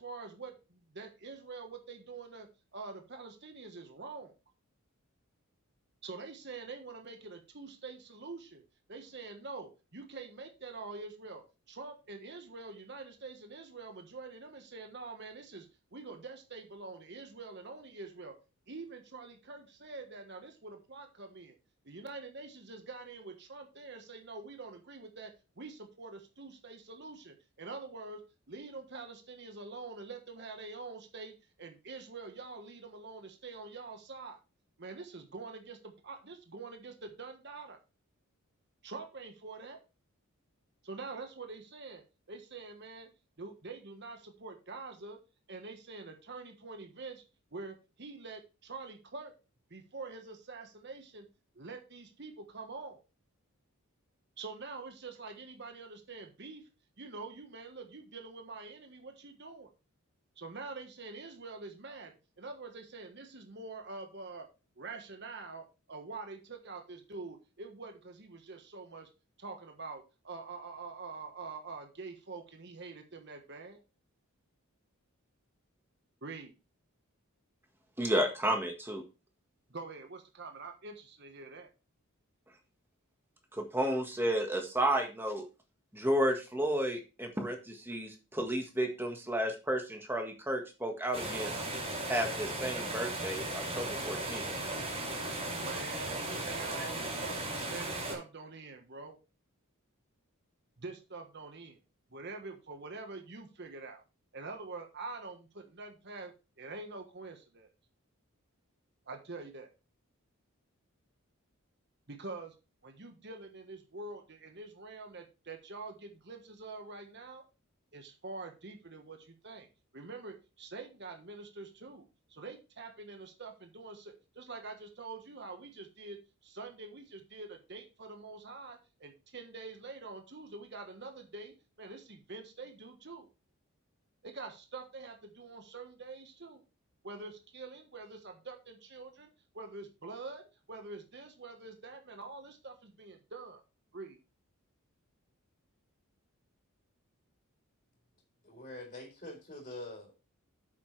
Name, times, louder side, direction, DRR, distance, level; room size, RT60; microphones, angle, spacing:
voice 1, 0.0-4.3 6.0-8.6 8.9-18.3 18.7-21.6 21.8-34.4 34.8-37.8 38.8-39.8 40.8-43.1 43.4-45.2 45.5-47.2 47.5-49.3 49.7-51.3 51.5-53.0 54.4-56.7 57.0-59.7 60.4-64.5 64.8-69.1 69.4-73.8 76.2-76.5 79.7-81.7 95.5-97.4 97.7-99.2 100.8-101.8 102.1-104.0 104.3-107.7 109.1-109.7 112.1-112.5 112.8-117.4 117.9-119.7 119.9-133.3 134.2-136.6 137.0-140.4 140.7-143.6 143.9-144.2, right 3 dB, 50° right, 5 dB, 1.4 m, -46 dB
voice 2, 78.0-79.0 83.5-85.5 85.9-91.5 92.1-94.5, right 1 dB, 10° right, 3 dB, 1.5 m, -32 dB
sound 1, 91.1-98.1, right 2 dB, 30° right, 4.5 m, -36 dB
voice 3, 148.4-150.1, left 1 dB, 35° left, -2 dB, 3.9 m, -45 dB
8.8 x 7.6 x 3.3 m, 0.31 s
head